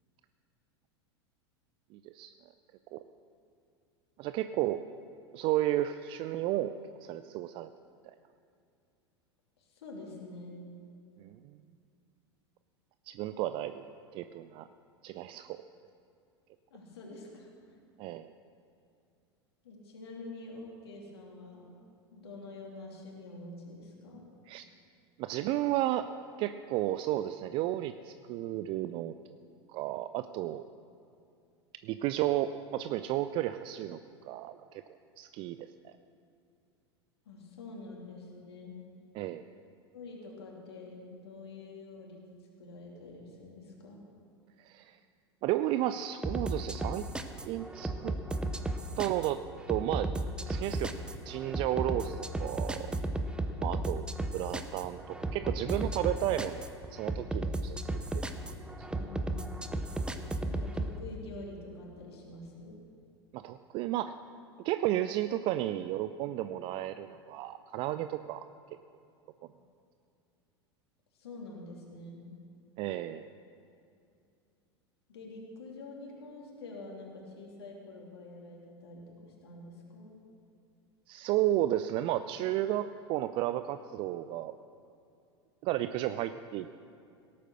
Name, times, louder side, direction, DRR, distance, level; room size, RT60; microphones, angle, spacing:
voice 1, 1.9-2.3 2.9-3.0 4.2-4.8 5.3-6.7 7.0-7.7 11.2-11.6 13.1-14.7 15.0-15.6 18.0-18.3 24.5-24.6 25.2-26.1 26.4-29.1 29.7-30.6 31.8-34.0 34.2-34.8 35.2-35.9 39.1-39.4 44.6-45.0 45.4-47.1 47.4-48.1 49.0-49.4 49.7-50.1 50.5-50.9 51.3-52.9 53.6-54.0 54.3-57.8 58.1-58.2 63.3-64.1 64.6-68.5 72.8-73.3 81.1-84.6 85.6-86.7, right 14 dB, 35° right, 11 dB, 0.4 m, -33 dB
voice 2, 9.6-10.6 16.7-17.5 19.6-21.7 22.1-24.2 37.2-38.8 39.9-42.2 42.6-44.0 58.8-59.4 60.4-62.8 69.4-69.5 71.1-72.3 75.1-80.2, left 2 dB, 65° left, -1 dB, 2.9 m, -47 dB
sound 1, 46.2-60.9, right 2 dB, 5° right, 0.8 m, -35 dB
18.0 x 8.5 x 6.5 m, 2.5 s
figure-of-eight pair, 85°, 14 cm